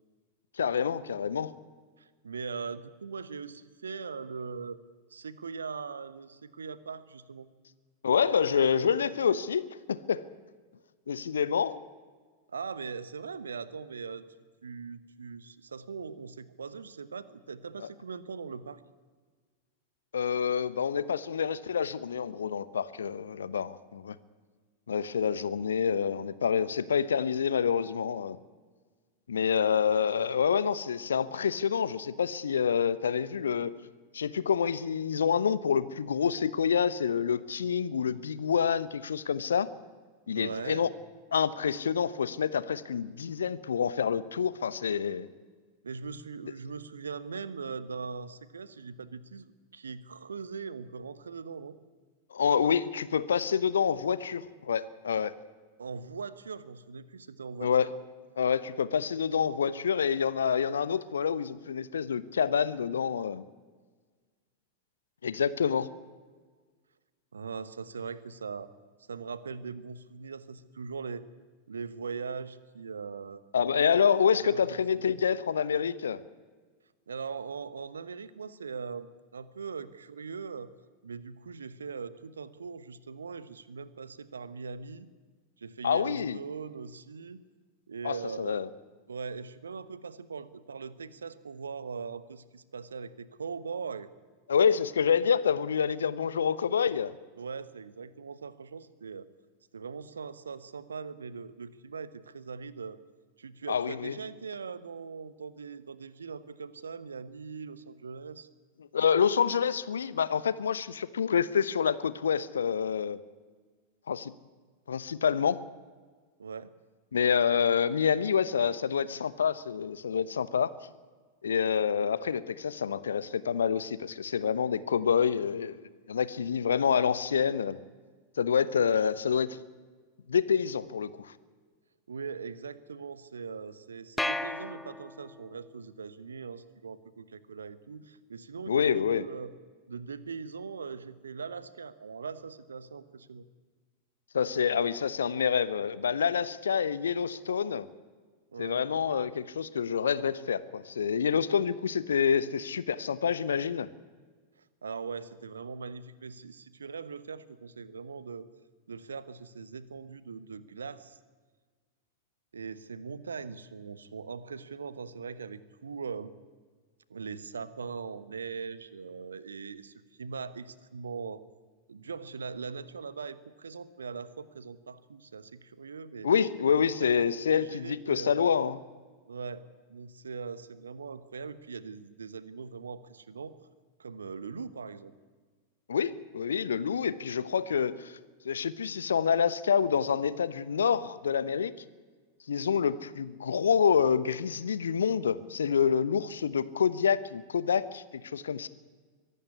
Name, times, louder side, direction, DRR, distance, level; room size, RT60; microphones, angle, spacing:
voice 1, 0.6-1.5 8.0-10.2 11.1-11.8 20.1-24.2 24.9-28.4 29.3-33.7 34.1-39.7 40.3-40.9 41.3-45.3 52.3-55.3 57.6-57.9 58.4-63.4 65.2-65.9 73.5-76.2 85.8-86.4 88.0-88.7 94.5-97.1 103.7-104.2 108.9-113.2 114.1-114.3 114.9-115.6 117.1-120.7 121.4-125.8 126.1-127.8 128.4-129.6 130.3-131.3 138.7-139.2 144.3-147.9 148.6-153.9 176.2-178.8 185.9-188.1 188.4-191.7 192.5-198.7, left 7 dB, 70° left, 17 dB, 0.8 m, -27 dB
voice 2, 2.0-4.8 5.1-7.5 12.5-14.3 14.6-18.8 40.3-40.9 45.8-51.8 55.8-57.9 67.3-68.7 69.1-71.3 71.7-73.4 74.3-74.7 75.0-75.2 77.1-80.7 81.0-85.1 85.6-87.4 87.9-88.6 89.1-94.1 97.4-99.3 99.7-103.0 103.4-108.5 116.4-116.7 132.1-139.5 139.9-143.4 148.5-148.8 154.8-158.5 158.9-161.2 162.5-166.3 167.1-171.4 171.9-176.3 176.9-178.5 179.3-183.6 184.0-185.1, right 5 dB, 70° right, 16 dB, 1.0 m, -40 dB
sound 1, 134.2-135.5, left 1 dB, 5° left, 0.9 m, -34 dB
23.0 x 12.5 x 9.7 m, 1.5 s
figure-of-eight pair, 90°, 0 cm